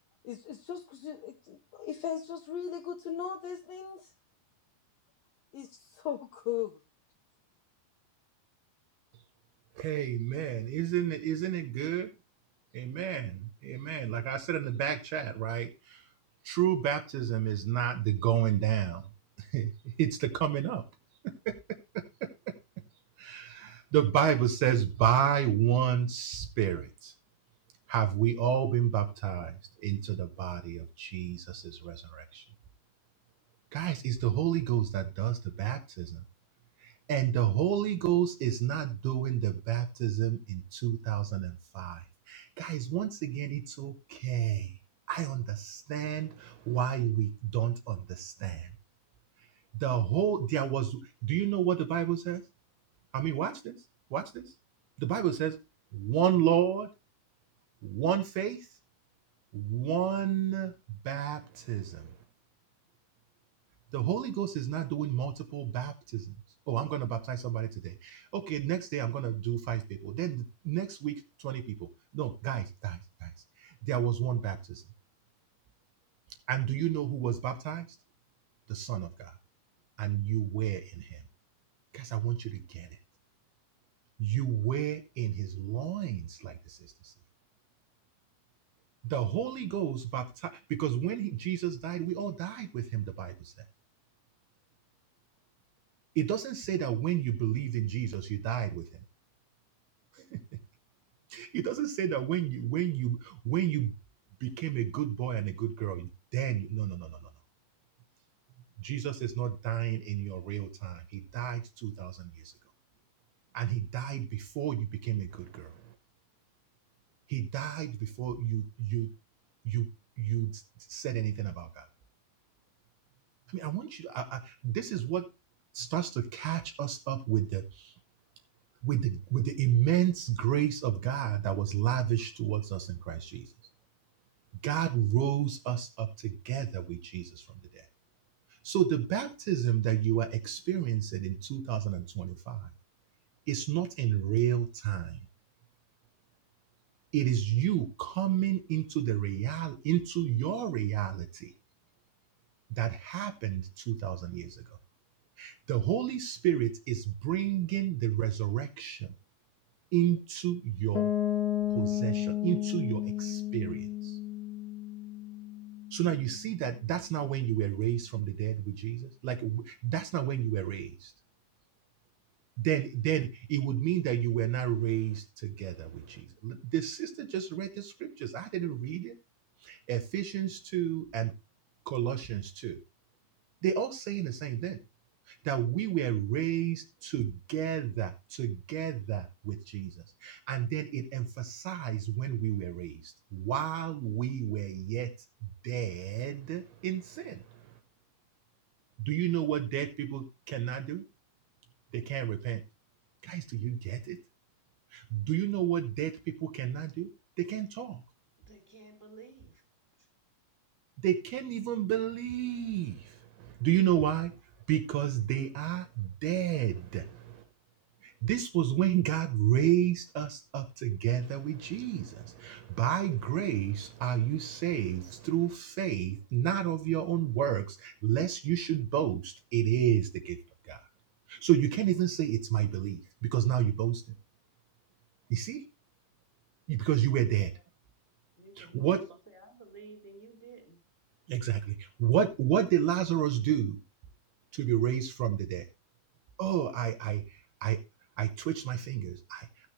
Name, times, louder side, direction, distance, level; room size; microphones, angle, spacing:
voice 1, 0.2-4.1 5.5-6.8, left 9 dB, 85° left, 2.0 m, -38 dB
voice 2, 9.8-12.1 12.7-16.0 16.5-19.0 19.4-20.8 21.2-22.3 23.2-27.1 27.9-32.4 33.7-36.2 36.8-44.7 45.1-48.7 49.7-52.4 53.1-53.8 54.1-54.4 55.0-55.6 55.9-56.9 57.8-58.7 59.5-62.1 63.9-66.4 66.7-71.9 72.1-73.3 73.6-74.8 76.5-77.9 78.7-79.3 80.0-81.2 81.9-82.9 84.2-87.1 89.0-93.5 96.2-98.9 100.1-100.4 101.3-103.9 104.4-107.2 108.8-112.3 113.5-115.7 117.3-119.1 119.7-119.9 120.2-120.6 120.9-121.9 123.5-125.3 125.7-127.9 128.8-133.4 134.6-137.5 138.6-142.7 143.5-145.2 147.1-151.5 152.8-154.6 155.4-159.1 159.9-161.1 161.8-164.2 165.9-171.1 172.6-179.1 179.6-181.3 181.9-182.8 183.6-184.8 185.3-189.9 190.2-195.1 195.6-197.4 199.0-201.0 201.9-202.6 203.2-204.2 204.9-207.1 207.4-208.0 211.0-214.3 214.7-217.4 218.0-230.4 230.6-230.8 231.3-234.0 235.3-235.6 236.7-237.5 238.6-239.1 241.3-243.8 244.5-245.7 246.4-247.8 248.2-249.7, right 11 dB, 75° right, 2.5 m, -31 dB
Piano, 160.9-166.6, left 13 dB, 65° left, 2.0 m, -33 dB
voice 3, 208.5-209.5 238.4-238.9 239.4-240.8, right 4 dB, 5° left, 1.3 m, -51 dB
15.0 x 6.5 x 3.2 m
omnidirectional pair, 5.1 m